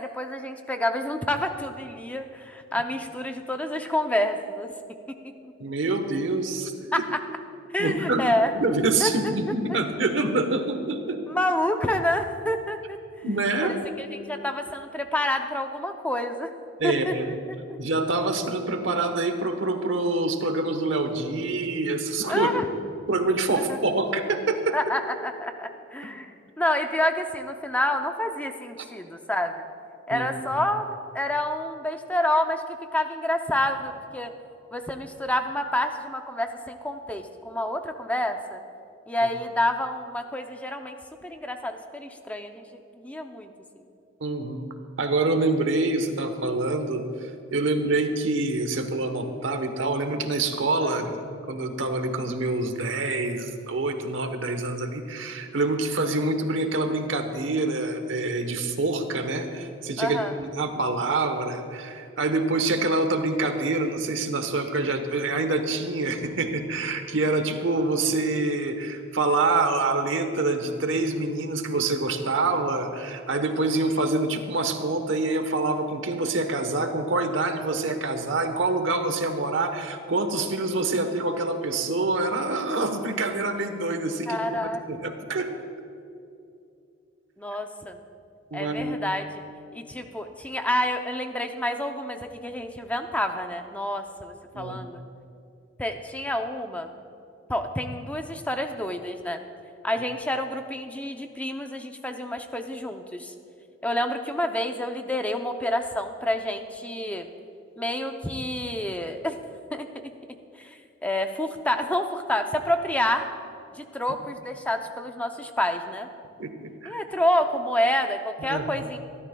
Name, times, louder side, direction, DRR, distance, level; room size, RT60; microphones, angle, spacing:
voice 1, 0.0-4.7 5.1-5.2 6.9-7.2 7.7-8.5 9.0-9.1 11.3-13.0 13.6-16.5 16.8-17.1 17.5-17.8 22.3-22.6 23.5-23.8 24.7-29.5 30.1-30.9 31.1-32.6 32.9-34.3 34.7-38.6 39.1-40.9 41.2-42.6 43.0-43.8 50.8-51.1 60.0-60.3 84.3-84.8 87.4-88.0 88.5-89.4 89.7-95.0 95.8-96.9 97.5-99.4 99.8-103.3 103.8-107.3 107.8-109.4 109.7-110.1 110.6-113.3 113.7-116.1 116.9-119.0, left 1 dB, 10° left, 5 dB, 0.6 m, -28 dB
voice 2, 5.6-7.0 7.8-8.3 8.5-11.2 13.2-13.7 16.8-17.4 17.8-22.5 23.1-24.8 30.1-30.3 44.2-44.7 45.0-84.6 84.9-85.5 88.5-89.0 94.5-94.8 116.4-117.0 118.4-119.0, right 2 dB, 80° right, 7 dB, 1.0 m, -26 dB
24.5 x 12.5 x 2.3 m, 2.5 s
head